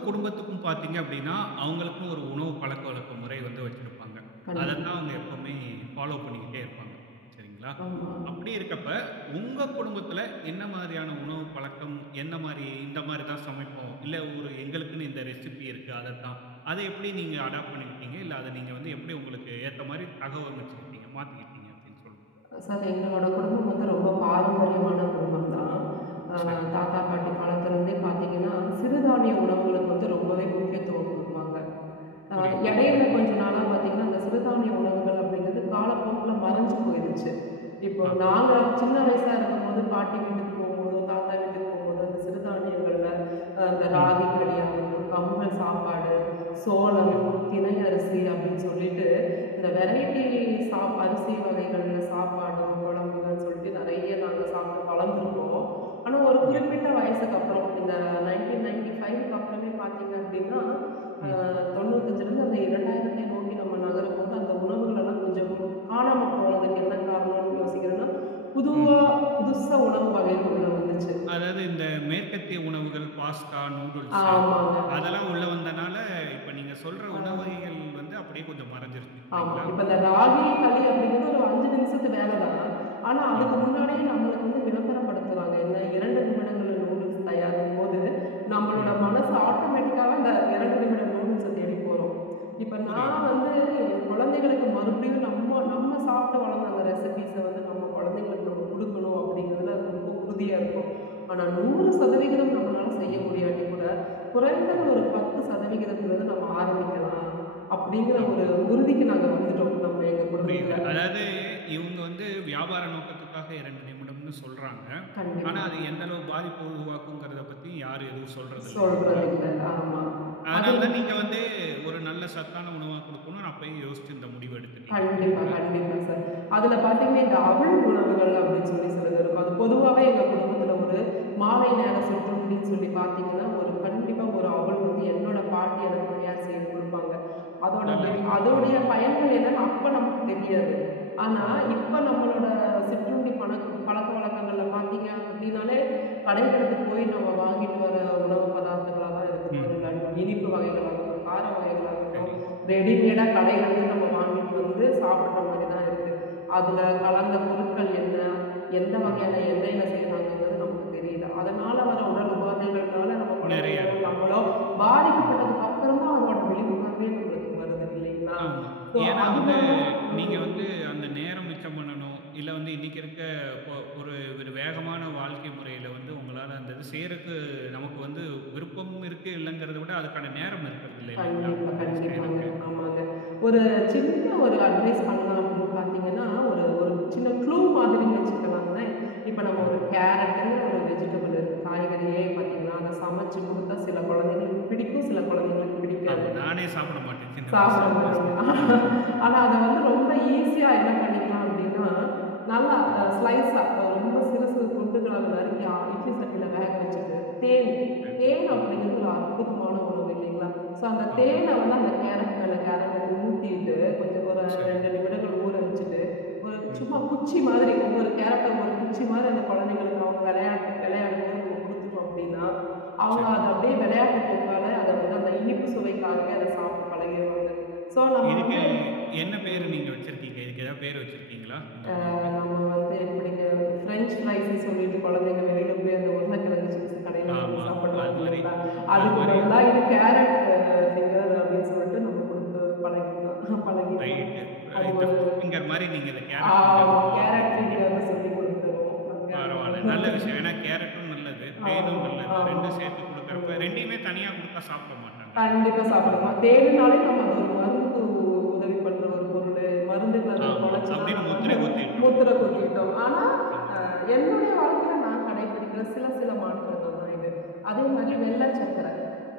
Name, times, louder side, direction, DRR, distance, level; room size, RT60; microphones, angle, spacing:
voice 1, 0.0-4.2 4.5-7.0 7.4-7.8 8.2-16.4 16.6-22.2 26.5-26.7 32.3-33.0 38.0-38.2 43.9-44.1 47.1-47.3 50.0-50.1 56.4-56.6 61.2-61.4 68.7-68.9 71.3-74.4 74.9-79.1 79.3-79.7 83.3-83.6 88.7-89.1 92.9-93.2 103.1-103.2 104.7-104.9 108.2-108.4 110.4-115.1 115.4-119.3 120.4-125.6 137.8-138.2 138.5-138.7 141.4-141.6 149.5-149.7 152.1-152.4 159.1-159.2 163.4-164.0 165.2-165.3 168.4-182.5 189.6-189.7 196.1-198.8 202.9-203.0 208.0-208.2 208.5-208.6 211.1-211.3 214.6-214.8 216.7-216.8 223.2-223.3 228.2-232.3 237.3-238.4 238.9-239.5 244.0-245.1 245.4-247.8 249.3-255.7 256.1-256.3 260.4-262.1 263.5-263.7, right 3 dB, 55° right, 7 dB, 0.9 m, -34 dB
voice 2, 7.8-8.3 22.5-26.0 26.3-31.6 32.3-37.3 37.8-43.2 43.6-46.3 46.7-47.2 47.5-55.7 56.0-60.8 61.2-68.1 68.5-71.2 74.1-74.9 77.1-77.5 79.3-92.1 92.6-100.8 101.3-104.0 104.3-107.3 107.7-110.8 115.2-115.7 118.7-120.1 120.5-120.9 124.9-137.2 137.6-140.8 141.2-145.9 146.3-152.3 152.6-156.2 156.5-158.4 158.7-168.5 168.9-170.5 181.2-196.3 197.5-202.2 202.5-207.8 208.2-210.6 210.8-216.1 216.4-222.6 223.0-227.5 228.0-228.8 229.4-229.7 231.8-244.2 244.7-245.5 246.3-250.2 251.6-252.7 253.3-253.7 255.4-261.7 262.0-267.3 267.6-269.0, left 1 dB, 75° left, 0 dB, 2.2 m, -24 dB
13.5 x 12.0 x 8.5 m, 2.9 s
head